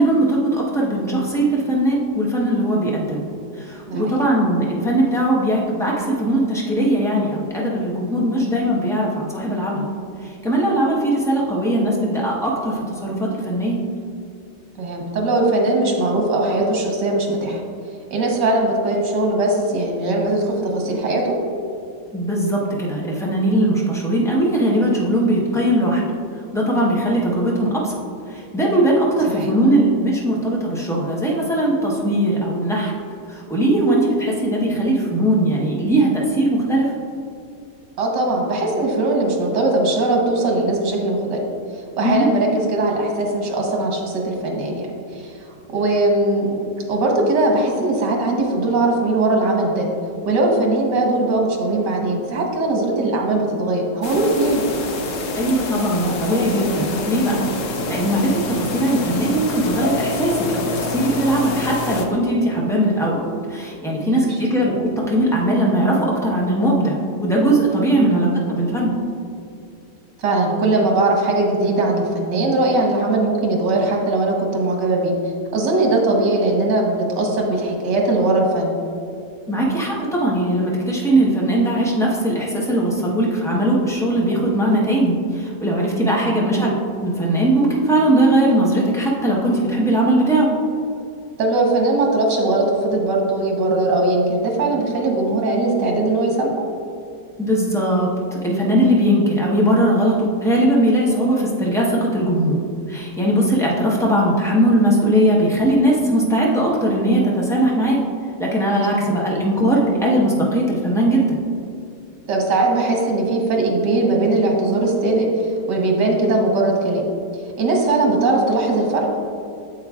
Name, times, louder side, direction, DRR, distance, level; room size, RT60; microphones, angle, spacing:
voice 1, 0.0-3.3 3.6-9.9 10.2-13.8 22.1-26.0 26.5-28.0 28.3-32.9 33.3-36.9 42.0-42.3 55.3-57.5 57.9-63.2 63.5-68.9 79.5-90.5 97.4-98.1 98.4-108.0 108.4-111.4, right 1 dB, 5° left, -4 dB, 0.6 m, -19 dB
voice 2, 3.9-4.2 14.8-17.6 18.1-21.4 29.4-29.5 38.0-41.4 42.0-44.9 45.1-45.4 45.7-46.6 46.9-49.9 50.3-54.6 64.0-64.3 68.0-68.5 70.2-75.1 75.5-78.8 86.0-86.3 91.4-96.6 112.3-117.0 117.6-119.1, right 2 dB, 90° right, 0 dB, 1.7 m, -20 dB
sound 1, 54.0-62.1, left 3 dB, 60° left, 0.9 m, -26 dB
8.6 x 7.4 x 2.4 m, 2.5 s
omnidirectional pair, 1.8 m